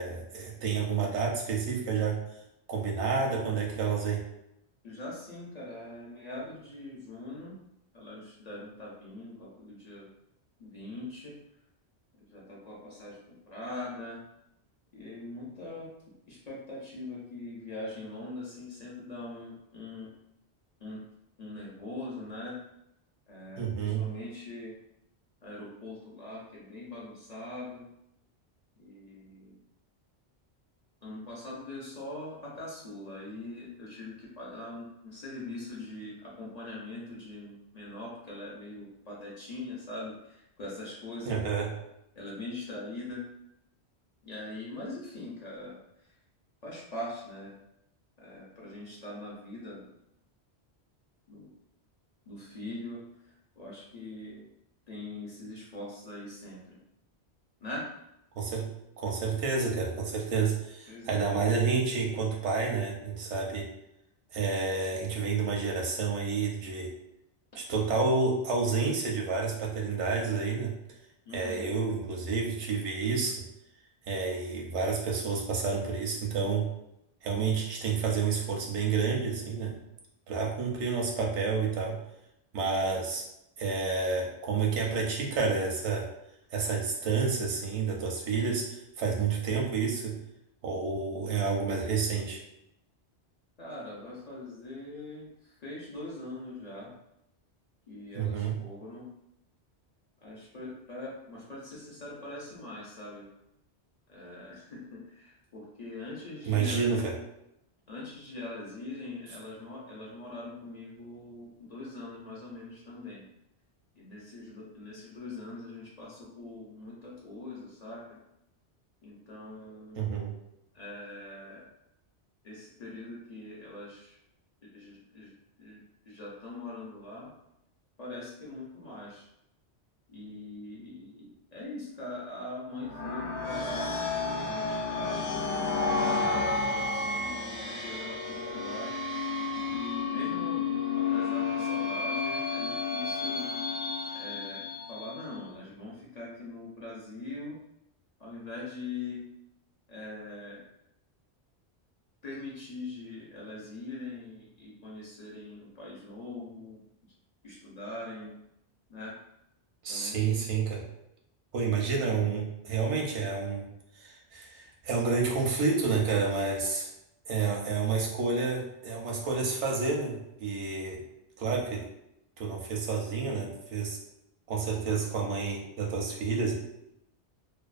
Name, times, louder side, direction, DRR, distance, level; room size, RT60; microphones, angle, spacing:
voice 1, 0.0-2.2 2.7-4.2 23.6-24.0 41.3-41.7 58.4-58.7 59.0-63.7 64.3-66.9 67.6-70.7 71.3-73.4 74.1-76.7 77.2-79.8 80.3-82.0 82.5-83.2 83.6-86.1 86.5-90.2 90.6-92.4 98.1-98.6 106.5-107.1 120.0-120.3 159.8-160.8 161.5-163.7 164.0-166.9 167.3-171.0 171.4-171.8 172.4-174.0 174.5-176.5, right 5 dB, 85° right, -1 dB, 0.9 m, -29 dB
voice 2, 4.8-7.5 7.9-10.1 10.6-11.4 12.3-14.2 14.9-15.9 16.3-20.1 20.8-21.0 21.4-22.6 23.3-24.7 25.4-27.9 28.8-29.6 31.0-41.6 42.1-43.2 44.2-45.8 46.0-46.1 46.6-47.5 48.2-49.9 51.3-51.5 52.3-54.4 54.9-56.8 57.6-57.8 60.9-61.3 71.3-71.7 93.6-96.9 97.9-99.1 100.2-103.3 104.1-107.1 107.9-113.2 113.9-118.2 119.0-120.3 120.7-121.6 122.4-124.2 124.6-125.3 125.6-127.3 128.0-129.3 130.1-138.9 139.6-143.5 144.1-144.6 144.9-147.6 148.2-149.2 149.9-150.6 152.2-156.8 157.4-158.3 158.9-159.1 159.9-160.4, left 2 dB, 45° left, -5 dB, 0.6 m, -42 dB
sound 1, 132.8-145.3, left 4 dB, 90° left, 0.9 m, -31 dB
2.6 x 2.2 x 2.4 m, 0.82 s
omnidirectional pair, 1.1 m